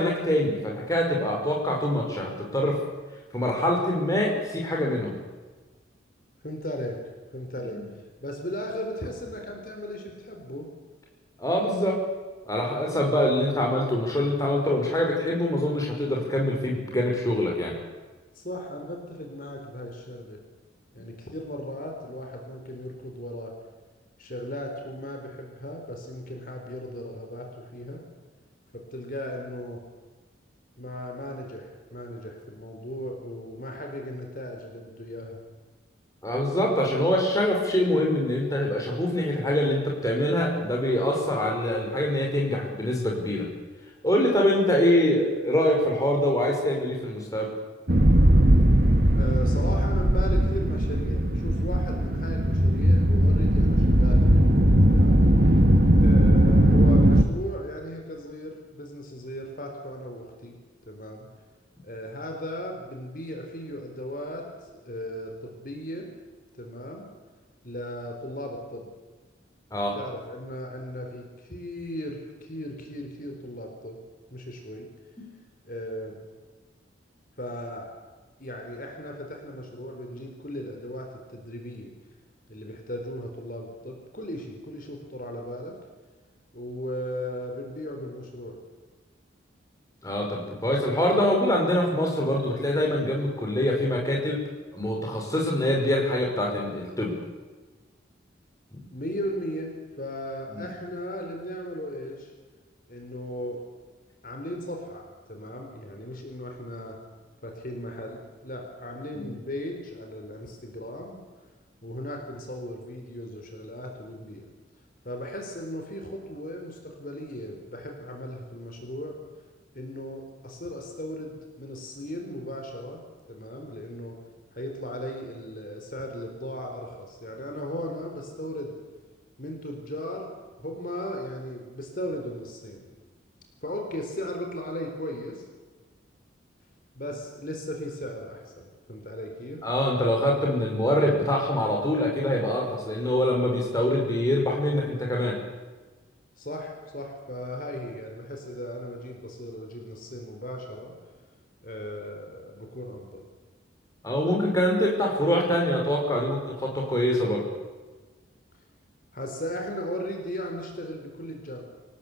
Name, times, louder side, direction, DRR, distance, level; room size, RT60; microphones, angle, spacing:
voice 1, 0.0-2.8 3.3-5.2 7.7-7.8 11.4-12.0 12.5-17.8 36.2-43.5 44.0-47.5 69.7-70.0 75.2-75.3 90.0-94.4 94.7-97.1 98.7-98.8 100.5-100.7 109.1-109.3 139.6-145.4 154.0-157.4, left 1 dB, 15° left, -1 dB, 5.2 m, -25 dB
voice 2, 6.4-7.0 7.3-10.7 18.3-20.4 20.9-23.5 24.2-28.0 28.7-29.8 30.8-35.4 49.1-54.6 54.8-55.3 56.0-60.6 60.9-61.3 61.8-66.1 66.6-67.1 67.6-68.9 69.9-74.0 74.3-74.9 75.6-76.2 77.4-77.9 78.4-81.9 82.5-85.8 86.5-88.6 98.9-102.3 102.9-103.6 104.2-107.0 107.4-111.2 111.8-114.5 115.0-119.2 119.7-123.0 123.3-124.2 124.5-128.8 129.4-132.9 133.6-135.5 137.0-138.5 138.9-139.7 146.4-150.9 151.6-153.3 159.1-161.6, equal, 45° left, 2 dB, 4.2 m, -36 dB
sound 1, 47.9-57.2, right 1 dB, 50° right, 1.7 m, -19 dB
27.5 x 18.5 x 8.4 m, 1.3 s
head